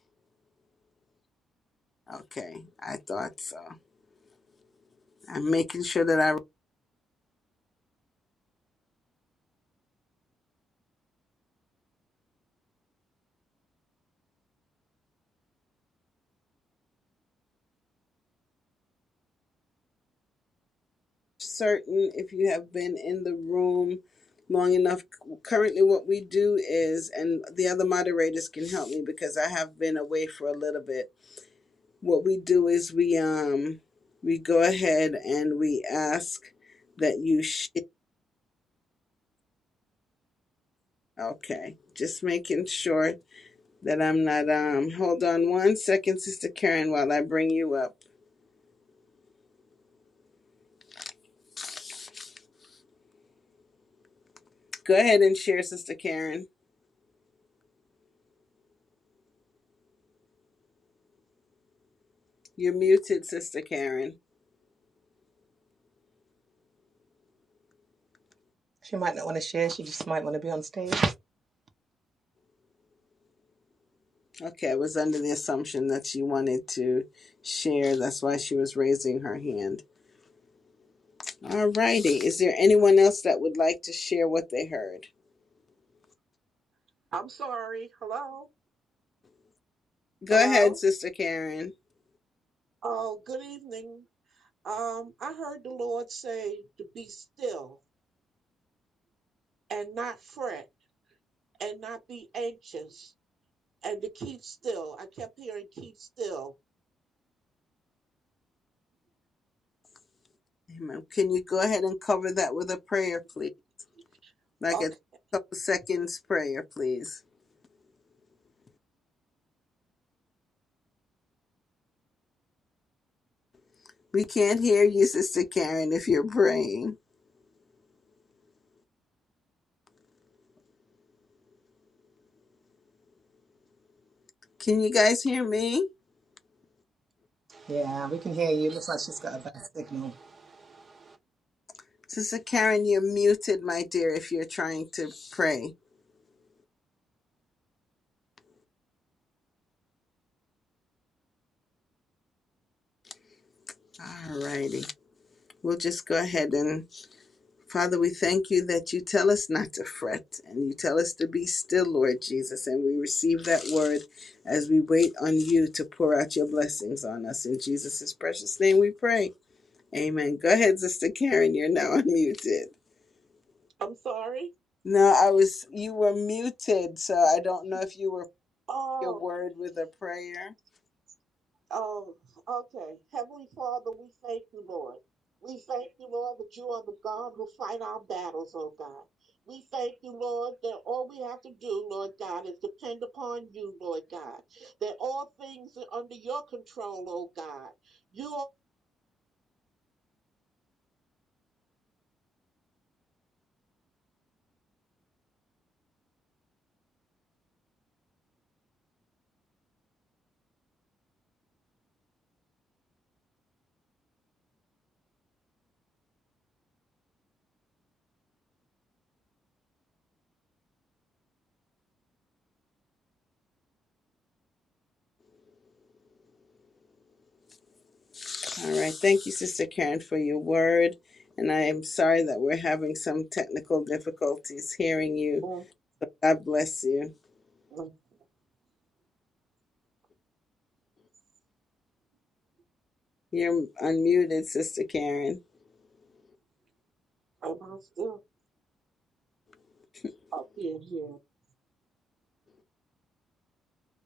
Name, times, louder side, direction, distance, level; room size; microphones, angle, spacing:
voice 1, 2.1-3.8 5.3-6.4 21.4-24.0 24.5-31.0 31.3-31.4 32.0-33.8 34.2-36.4 37.0-37.7 41.2-43.5 43.8-47.9 51.0-51.1 51.6-52.3 54.9-56.4 62.6-64.1 74.4-77.0 77.4-79.8 81.2-85.0 90.2-91.7 110.7-113.5 114.6-114.9 115.5-117.2 124.1-127.0 134.6-135.8 142.1-145.7 154.0-154.9 155.6-157.1 157.7-169.3 169.9-172.7 174.8-178.2 179.0-180.5 228.1-230.9 231.4-235.4 236.2-237.1 243.3-245.4 250.0-250.1, left 4 dB, 35° left, 0.6 m, -26 dB
voice 2, 68.8-71.1 137.5-141.2, right 4 dB, 45° right, 0.5 m, -31 dB
voice 3, 87.1-88.5 90.3-90.8 92.8-94.0 94.4-97.8 99.7-100.6 101.6-103.1 103.8-106.5 114.2-114.3 114.7-114.9 173.8-174.5 178.7-179.2 181.7-182.1 182.5-185.0 185.4-189.0 189.5-198.5 235.4-235.7 237.7-237.9 247.4-248.2 250.3-251.2, right 5 dB, 60° right, 0.9 m, -36 dB
2.1 x 2.1 x 3.0 m
cardioid pair, 90°, 0 cm